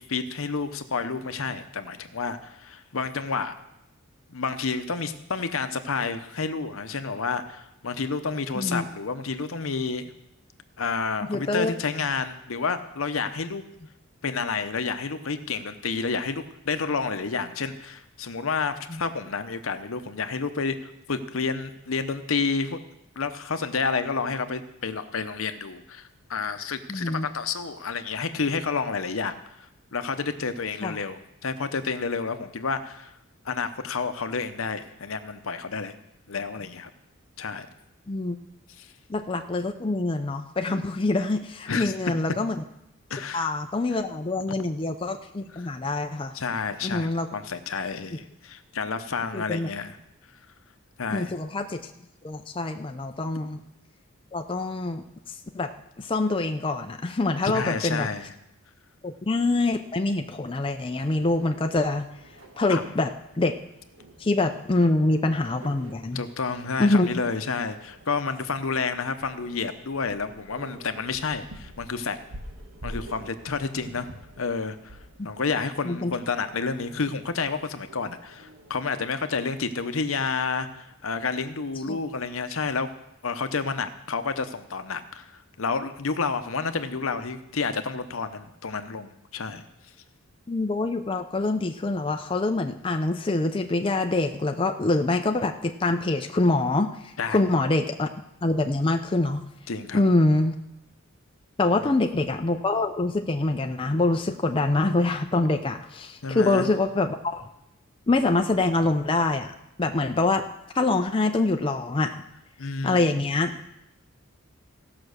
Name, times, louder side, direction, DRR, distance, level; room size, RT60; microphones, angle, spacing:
voice 1, 0.1-3.5 4.3-10.0 10.8-13.6 14.2-22.8 23.2-29.3 29.9-33.1 33.4-35.9 36.3-36.9 37.4-37.7 38.8-38.9 41.7-41.9 43.1-43.5 46.3-50.0 51.0-51.4 57.4-58.3 62.7-63.0 66.1-72.2 72.8-74.1 74.4-74.8 75.2-82.9 83.2-89.6 97.2-97.4 99.7-100.0 101.8-101.9 106.2-106.7 112.6-113.1, left 4 dB, 70° left, 9 dB, 0.8 m, -30 dB
voice 2, 8.5-8.8 11.2-11.8 18.9-19.0 26.9-27.3 30.8-31.0 38.1-38.4 39.1-42.5 43.3-46.3 46.8-47.3 49.3-49.7 51.1-51.9 52.2-53.6 54.3-55.7 56.0-58.1 59.0-62.0 62.6-63.6 64.2-66.2 66.8-67.1 75.2-75.3 75.9-76.1 81.9-82.0 90.5-98.1 98.4-99.4 99.9-100.5 101.6-107.5 108.1-109.5 109.8-110.4 110.7-112.1 112.8-113.7, left 2 dB, 25° left, 5 dB, 0.5 m, -25 dB
sound 1, 61.0-78.7, right 1 dB, 70° right, 1.8 m, -47 dB
16.0 x 6.0 x 6.5 m, 0.86 s
head